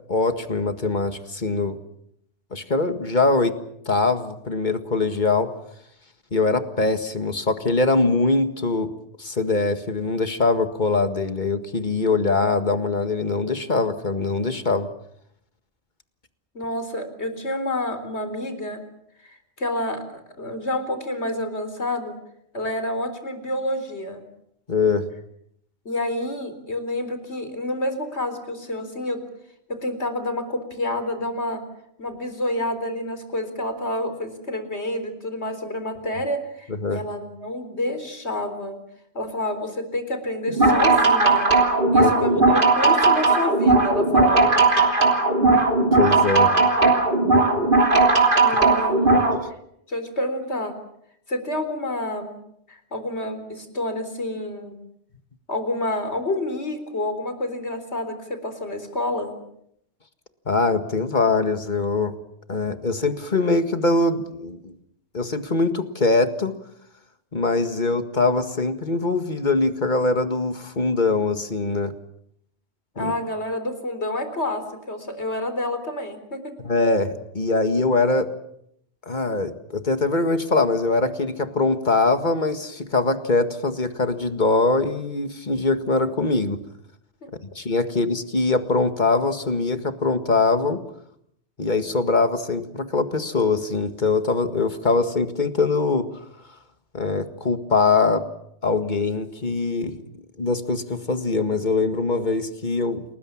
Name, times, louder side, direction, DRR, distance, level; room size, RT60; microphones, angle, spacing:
voice 1, 0.1-1.8 2.5-3.5 3.9-5.5 6.3-8.9 9.2-14.9 24.7-25.1 36.7-37.0 42.0-42.1 45.9-46.5 49.1-49.2 60.5-62.1 62.5-64.7 65.1-66.5 67.3-71.9 73.0-73.1 76.6-78.3 79.1-86.6 87.6-90.8 91.6-96.1 96.9-98.2 98.6-100.0 100.4-103.0, left 3 dB, 45° left, 9 dB, 2.0 m, -22 dB
voice 2, 16.5-18.8 19.2-20.0 20.4-22.2 22.5-24.2 25.8-29.2 29.7-31.6 32.0-38.8 39.1-41.5 41.9-44.6 48.4-49.3 49.9-50.8 51.3-52.3 52.7-54.8 55.5-59.4 73.0-76.5, left 1 dB, 75° left, 9 dB, 4.3 m, -28 dB
sound 1, 40.5-49.4, right 3 dB, 50° right, 3.5 m, -17 dB
29.5 x 20.0 x 7.3 m, 0.73 s
omnidirectional pair, 1.1 m